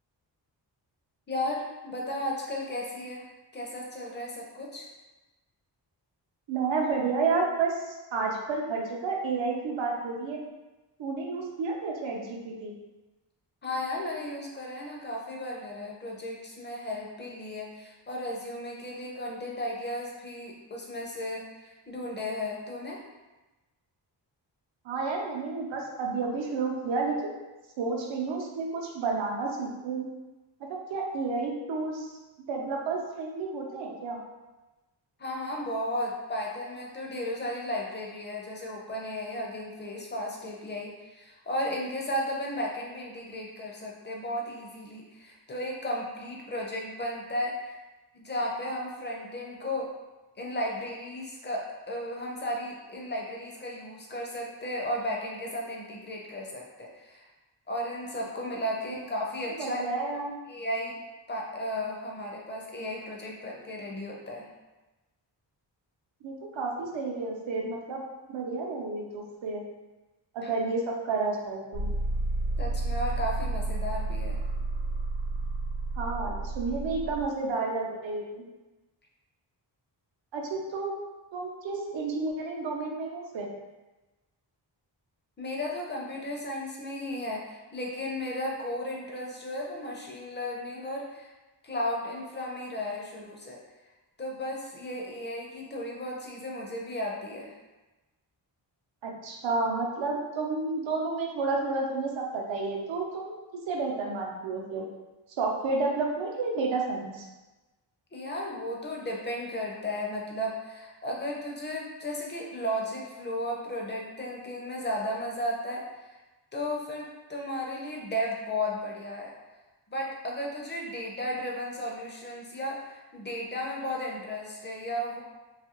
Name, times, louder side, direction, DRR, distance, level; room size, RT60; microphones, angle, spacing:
voice 1, 1.3-3.2 3.5-4.9 13.6-23.0 35.2-47.8 48.1-49.9 50.4-57.3 57.7-59.9 60.5-61.0 61.3-64.5 70.4-70.5 72.6-74.4 85.4-91.3 91.6-93.6 94.2-97.5 108.1-115.8 116.5-119.3 119.9-125.2, left 1 dB, 25° left, -2 dB, 0.4 m, -34 dB
voice 2, 6.5-10.4 11.0-12.7 24.8-27.4 27.8-30.1 30.6-32.1 32.5-34.2 59.6-60.3 66.2-68.0 68.3-69.6 70.3-71.9 76.0-78.4 80.3-80.9 81.3-83.5 99.0-103.4 103.7-104.9 105.4-107.3, right 4 dB, 80° right, 0 dB, 0.6 m, -31 dB
Futuristic Engine Powering Down, 71.7-77.2, right 2 dB, 80° left, 0.6 m, -31 dB
2.6 x 2.4 x 2.8 m, 1.1 s
wide cardioid pair, 150°, 44 cm